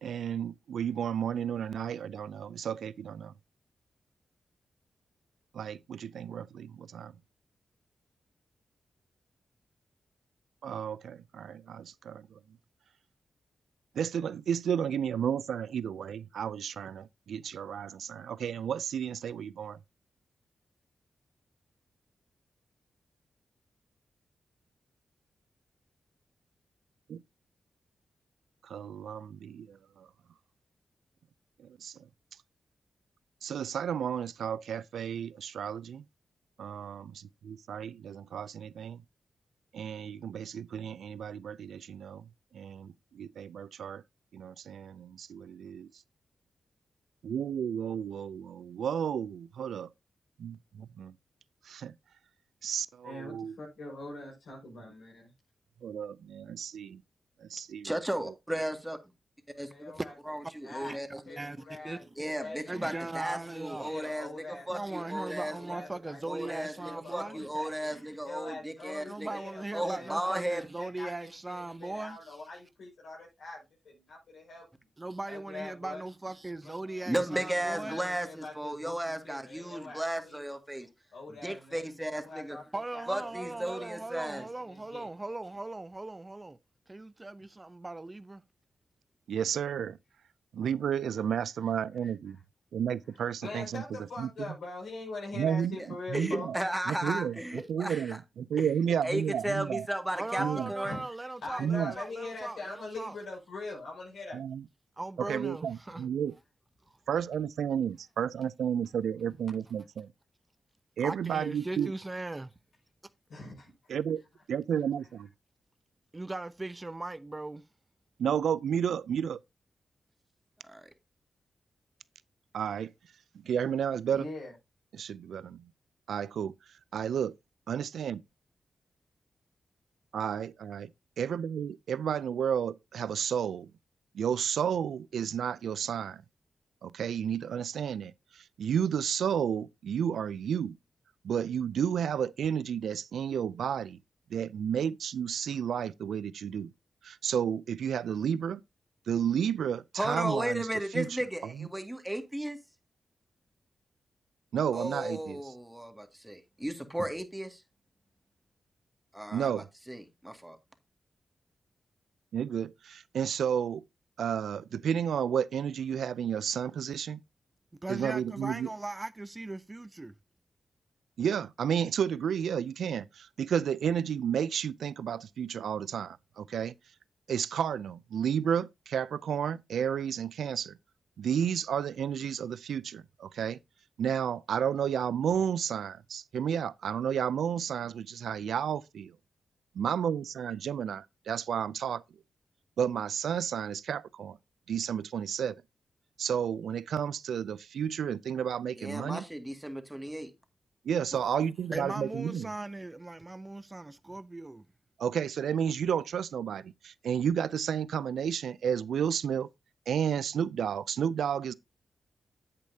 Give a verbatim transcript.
And were you born morning, noon, or night, or don't know? It's okay if you don't know. Like, what you think roughly? What time? Oh, okay. All right. I'll just kind of go. That's still, it's still going to give me a moon sign either way. I was just trying to get to your rising sign. Okay. And what city and state were you born? Columbia. Yes. So the site I'm on is called Cafe Astrology. Um, it's a free site. It doesn't cost anything. And you can basically put in anybody's birthday that you know and get their birth chart, you know what I'm saying, and see what it is. Whoa, whoa, whoa, whoa, whoa. Hold up. Mm-hmm. So, man, what the fuck your old ass talk about, man? Hold up, man. Let's see. Let's see. Shut your old ass up. Yes, what the fuck wrong with you, old ass nigga? Yeah, bitch, you about to die soon, old ass nigga. Fuck you, old ass nigga. Old ass nigga, fuck you, old ass nigga. Old dick ass nigga. Old bald head zodiac sign, boy. Nobody want to hear about no fucking zodiac. Them big ass glasses, fool. Your ass got huge glasses on your face. Dick face ass nigga. Fuck these zodiac signs. Hold on, hold on, hold on, hold on, hold on, hold on. Can you tell me something about a Libra? Yes, sir. Libra is a mastermind energy. It makes the person think into the future. Up, bro. He ain't want to hear that shit for real. That's for real. That's for real. Hey, you can tell me something about a Capricorn? No, no, no, let him talk. Let him talk. Let me hear that shit. I'm a Libra though, for real. I want to hear that. Okay, bro. First understand this. First understand this so that everything else makes sense. Everybody you you saying. Every that's what I'm saying. You gotta fix your mic, bro. No, go mute up, mute up. All right. All right. Can you hear me now? It's better? Yeah. It should be better. All right, cool. All right, look, understand. All right, all right. Everybody, everybody in the world have a soul. Your soul is not your sign. Okay, you need to understand that. You, the soul, you are you. But you do have an energy that's in your body that makes you see life the way that you do. So if you have the Libra, the Libra timeline. Hold on, wait a minute. This nigga, were you atheist? No, I'm oh, not atheist. Oh, I'm about to say. You support atheists? Uh, no. I'm about to say. My fault. You're good. And so, uh, depending on what energy you have in your sun position. Because yeah, I ain't gonna lie, I can see the future. Yeah, I mean, to a degree, yeah, you can. Because the energy makes you think about the future all the time, okay? It's cardinal. Libra, Capricorn, Aries, and Cancer. These are the energies of the future, okay? Now, I don't know y'all moon signs. Hear me out. I don't know y'all moon signs, which is how y'all feel. My moon sign, Gemini. That's why I'm talking. But my sun sign is Capricorn, December twenty-seventh. So when it comes to the future and thinking about making yeah, money. Yeah, my shit December twenty-eighth. Yeah, so all you think about hey, my is moon sign is like my moon sign is Scorpio. Okay, so that means you don't trust nobody, and you got the same combination as Will Smith and Snoop Dogg. Snoop Dogg is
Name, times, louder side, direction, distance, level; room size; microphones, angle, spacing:
voice 1, 0.0-3.3 5.5-7.1 10.6-12.4 13.9-19.8 27.1-27.2 28.6-30.1 31.6-32.1 33.4-36.0 36.6-39.0 39.7-44.0 44.3-45.9 47.2-49.9 50.4-51.1 51.6-51.9 52.6-53.5 55.8-57.0 57.4-57.9 89.3-90.0 90.5-92.4 92.7-93.8 94.2-94.6 95.3-96.6 96.9-99.9 100.4-100.7 101.6-101.9 104.3-104.6 105.3-106.3 107.1-110.1 111.0-111.9 113.9-114.2 114.5-115.3 118.2-119.4 122.5-122.9 123.3-124.3 124.9-125.7 126.1-126.5 126.9-127.3 127.7-128.2 130.1-130.9 131.2-133.7 134.1-136.2 136.8-140.8 141.2-144.0 144.3-146.7 147.0-148.6 149.1-150.7 150.9-151.1 151.5-151.7 154.5-155.4 159.3-159.7 162.3-163.8 164.2-167.2 167.9-168.7 171.2-176.7 177.3-180.8 181.2-183.6 184.0-189.2 189.7-192.0 192.8-194.4 194.7-195.6 196.2-199.2 200.8-202.5 205.0-209.5 209.9-211.5, right 8 dB, 80° right, 0.4 m, -32 dB
voice 2, 53.0-55.3 59.5-60.1 60.6-62.0 62.2-63.1 63.5-65.1 65.5-70.4 70.8-71.1 71.5-74.6 75.3-76.0 76.6-77.1 77.4-79.0 79.2-80.4 81.1-83.3 83.6-83.9 84.3-85.1 92.0-92.1 93.4-96.5 98.5-98.6 100.8-101.0 101.4-104.4 113.3-113.9 124.1-124.5, left 2 dB, 80° left, 5.6 m, -44 dB
voice 3, 57.8-59.0 59.6-59.9 60.3-61.4 62.2-65.8 66.3-69.4 69.7-70.7 77.1-80.9 81.3-82.6 83.1-84.5 96.1-98.2 98.6-98.7 99.0-101.0 120.6-120.9 150.0-152.6 154.7-157.6 159.1-160.6 198.8-200.3, right 1 dB, 10° right, 2.2 m, -35 dB
voice 4, 61.4-62.2 62.7-64.0 64.7-67.5 69.1-72.4 75.0-78.0 82.7-86.6 86.9-88.4 100.1-103.1 105.0-106.1 111.0-112.5 116.1-117.6 167.8-170.1 201.7-204.6, right 2 dB, 30° right, 0.7 m, -39 dB
9.7 x 8.3 x 2.8 m
supercardioid pair, 45°, 0 cm